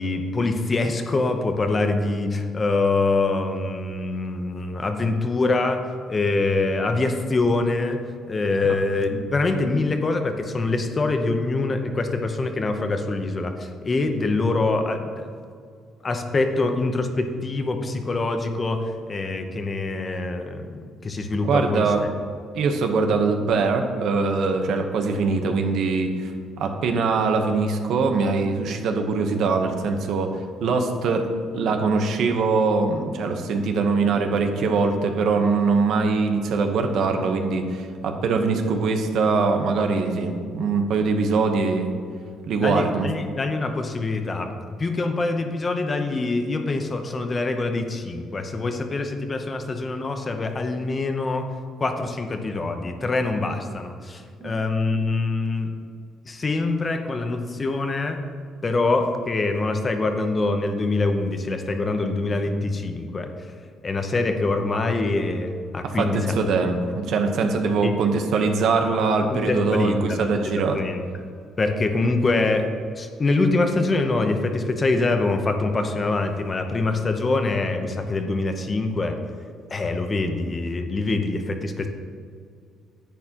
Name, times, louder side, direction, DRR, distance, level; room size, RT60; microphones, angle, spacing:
voice 1, 0.0-5.8 6.1-8.0 8.3-15.3 16.0-21.8 42.6-51.5 51.8-55.7 56.3-58.3 58.6-63.3 63.8-66.3 67.8-67.9 69.3-70.3 70.7-71.0 71.6-72.7 73.0-79.2 79.7-81.9, left 3 dB, 25° left, 6 dB, 0.8 m, -24 dB
voice 2, 21.3-22.0 22.5-26.3 26.6-31.3 31.5-41.9 42.5-43.1 54.4-54.5 66.0-70.8, right 4 dB, 65° right, 5 dB, 1.0 m, -22 dB
10.5 x 8.9 x 2.9 m, 2.1 s
cardioid pair, 135°, 0 cm